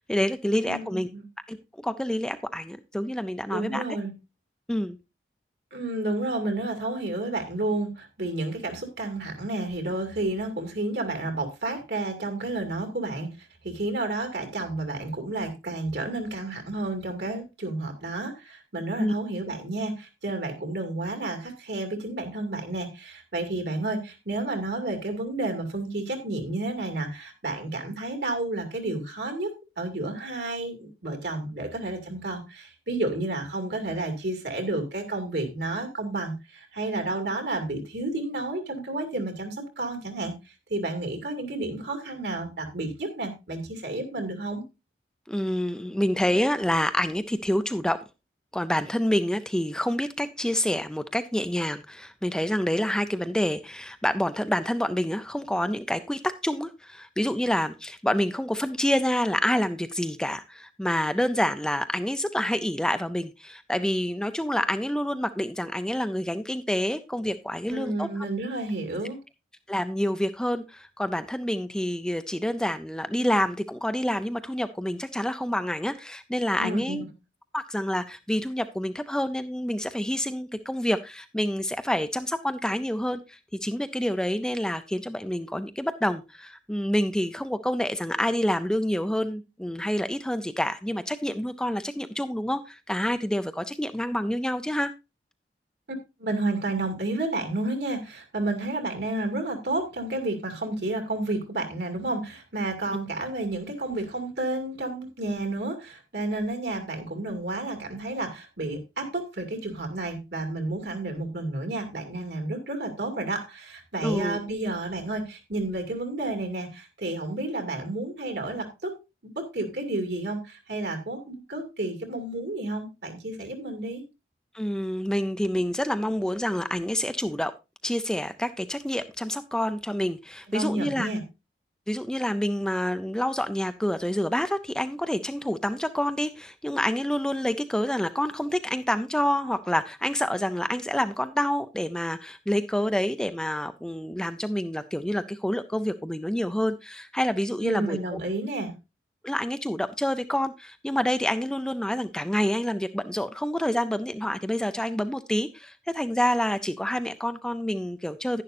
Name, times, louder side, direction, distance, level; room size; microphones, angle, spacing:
voice 1, 0.1-1.1 1.5-1.6 1.8-3.8 4.7-5.0 19.0-19.1 45.3-48.0 48.5-68.1 69.7-77.0 77.5-94.9 114.0-114.4 124.5-127.5 127.8-131.1 131.9-148.0 149.2-158.4, equal, 5° left, 0.4 m, -27 dB
voice 2, 0.7-1.2 3.5-4.1 5.7-44.6 67.7-69.2 76.6-77.1 96.2-119.0 119.3-124.0 130.5-131.2 147.6-148.7, right 2 dB, 75° right, 2.4 m, -31 dB
10.5 x 10.5 x 2.6 m
head